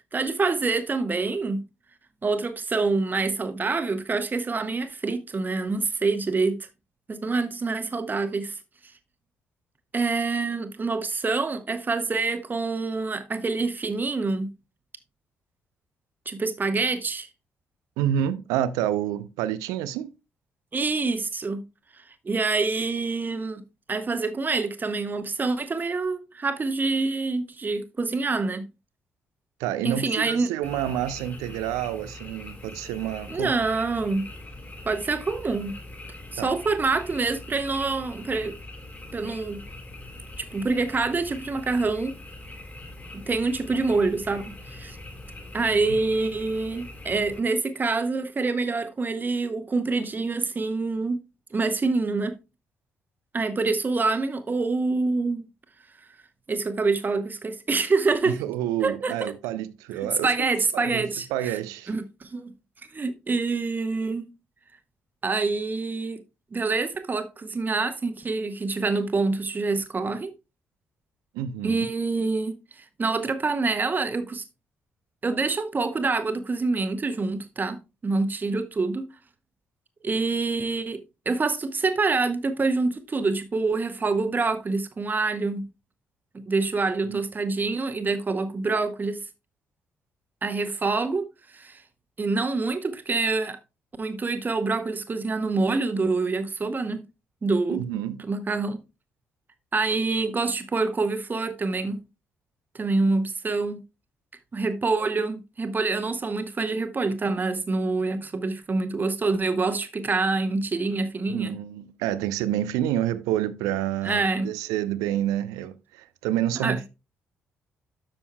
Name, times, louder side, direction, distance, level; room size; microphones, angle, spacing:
voice 1, 0.1-1.7 2.2-6.7 7.1-8.5 9.9-14.5 16.3-17.3 20.7-21.6 22.2-23.6 23.9-28.7 29.8-30.5 33.3-34.3 34.8-35.8 36.3-38.5 39.1-39.6 40.4-42.1 43.1-45.0 45.5-51.2 51.5-52.4 53.3-55.4 56.5-58.4 58.8-59.3 60.2-61.5 61.9-62.5 62.9-64.3 65.2-66.2 66.5-70.3 71.6-72.6 73.0-74.4 75.2-77.8 78.0-79.1 80.0-81.0 81.2-85.7 86.3-89.2 90.4-91.3 91.5-91.8 92.2-93.6 94.0-97.0 97.4-98.8 99.7-102.0 102.7-103.8 104.5-111.6 114.0-114.5 116.6-116.8, right 3 dB, 30° right, 1.2 m, -26 dB
voice 2, 18.0-20.1 29.6-33.5 36.4-36.5 58.3-60.4 60.7-61.0 61.3-61.9 71.3-71.9 87.1-87.2 97.7-98.2 111.3-116.9, right 11 dB, 65° right, 0.5 m, -28 dB
Frog, 30.6-47.4, left 2 dB, 30° left, 2.7 m, -42 dB
11.0 x 7.0 x 2.2 m
figure-of-eight pair, 40°, 6 cm